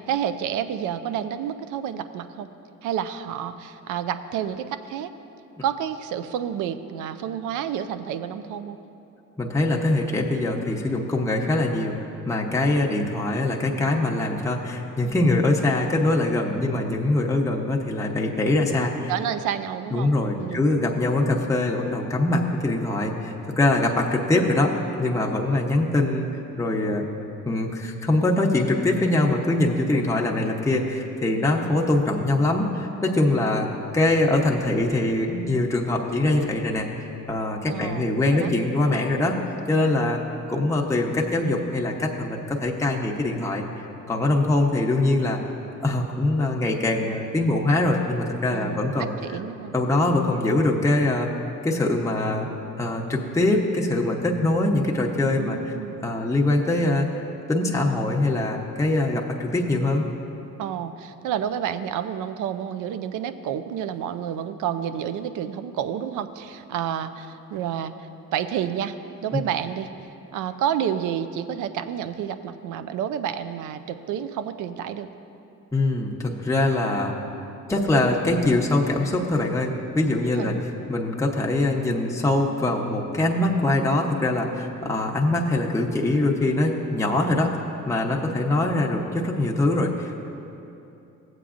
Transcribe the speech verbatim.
Thế hệ trẻ bây giờ có đang đánh mất cái thói quen gặp mặt hông? Hay là họ, à, gặp theo những cái cách khác? Ừm. Có cái sự phân biệt, à, phân hóa giữa thành thị và nông thôn hông? Mình thấy là thế hệ trẻ bây giờ thì sử dụng công nghệ khá là nhiều, mà cái, a, điện thoại á là cái cái mà làm cho những cái người ở xa kết nối lại gần, nhưng mà những người ở gần á thì lại bị đẩy ra xa. Trở nên xa nhau, đúng Đúng hông? rồi, Ừm. cứ gặp nhau quán cà phê là bắt đầu cắm mặt vô cái điện thoại. Thực ra là gặp mặt trực tiếp rồi đó, nhưng mà vẫn là nhắn tin rồi, ờ, ừm, kh không có nói chuyện trực tiếp với nhau mà cứ nhìn vô cái điện thoại làm này làm kia, thì nó không có tôn trọng nhau lắm. Nói chung là cái ở thành thị thì nhiều trường hợp diễn ra như vậy rồi nè, ờ, các bạn thì Ồ, quen nói chuyện qua mạng rồi đó, cho nên là cũng, ơ, tùy vào cách giáo dục hay là cách mà mình có thể cai nghiện cái điện thoại. Còn ở nông thôn thì đương nhiên là, ờ, cũng, ơ, ngày càng, ờ, tiến bộ hóa rồi, nhưng mà thực ra là vẫn Ừm, còn phát triển, đúng hông? đâu đó vẫn còn giữ được cái, a, cái sự mà, ờ, trực tiếp, cái sự mà kết nối, những cái trò chơi mà, ờ, liên quan tới, a, tính xã hội hay là cái, a, gặp mặt trực tiếp nhiều hơn. Ồ, tức là đối với bạn thì ở vùng nông thôn vẫn còn giữ được những cái nếp cũ, cũng như là mọi người vẫn còn gìn giữ những cái truyền thống cũ, đúng hông? À, rồi vậy thì nha, đối với Ừm. bạn đi, ờ, có điều gì chỉ có thể cảm nhận khi gặp mặt mà bạn đối với bạn mà trực tuyến không có truyền tải được? Ừm, thực ra là chắc là cái chiều sâu cảm xúc thôi bạn ơi. Ví dụ như là Ừm. mình có thể, a, nhìn sâu vào một cái ánh mắt của ai đó, thực ra là, ờ, ánh mắt hay là cử chỉ đôi khi nó nhỏ thôi đó, mà nó có thể nói ra được rất rất nhiều thứ rồi.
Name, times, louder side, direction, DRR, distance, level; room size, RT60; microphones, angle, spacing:
voice 1, 0.1-2.5 2.8-5.1 5.6-8.8 19.1-20.7 37.7-38.5 48.5-49.7 55.4-55.9 60.6-67.9 68.3-68.9 69.2-69.9 70.3-75.1 80.3-80.6, right 9 dB, 85° right, 11 dB, 0.5 m, -29 dB
voice 2, 9.4-12.0 12.2-19.1 19.9-26.3 26.6-27.1 27.4-39.4 39.7-40.2 40.5-45.4 45.8-49.1 49.7-51.3 51.6-52.5 52.8-55.8 56.0-57.1 57.5-60.1 75.7-77.2 77.7-80.6 80.9-87.6 87.9-90.3, left 2 dB, 10° left, -1 dB, 0.8 m, -23 dB
15.0 x 8.1 x 2.5 m, 2.8 s
cardioid pair, 90°, 30 cm